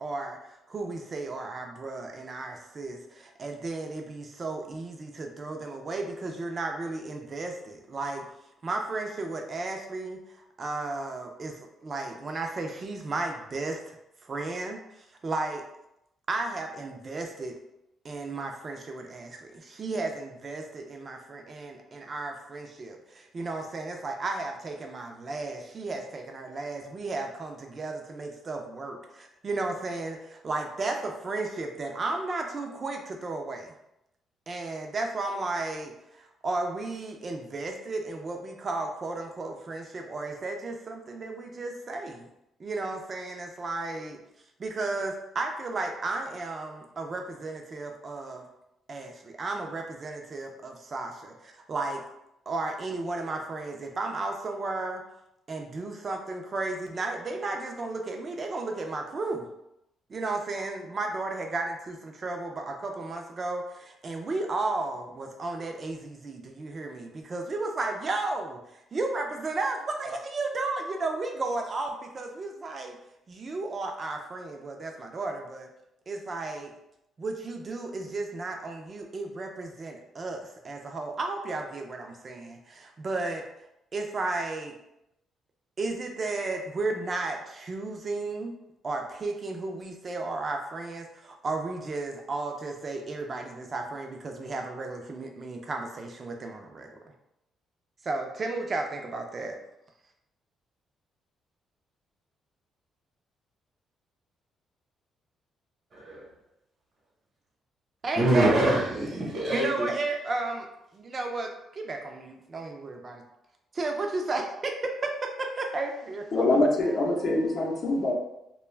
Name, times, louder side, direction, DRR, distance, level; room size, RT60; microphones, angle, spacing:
voice 1, 0.0-8.2 8.6-14.0 14.2-14.8 15.2-15.6 16.3-17.6 18.0-33.7 34.5-42.3 42.6-44.2 44.6-48.5 48.9-52.0 52.5-55.0 55.5-59.5 60.1-73.0 73.3-75.7 76.1-76.7 77.2-83.4 83.9-84.7 85.8-88.5 88.8-96.9 98.0-99.6 108.0-108.6 109.5-110.7 110.9-113.2 113.7-116.4, right 3 dB, 40° right, 3 dB, 0.5 m, -34 dB
voice 2, 108.2-109.9, right 1 dB, 60° right, -5 dB, 0.9 m, -24 dB
voice 3, 116.3-118.1, left 2 dB, 50° left, 0 dB, 0.6 m, -24 dB
2.2 x 2.2 x 3.2 m, 0.84 s
cardioid pair, 90°, 0 cm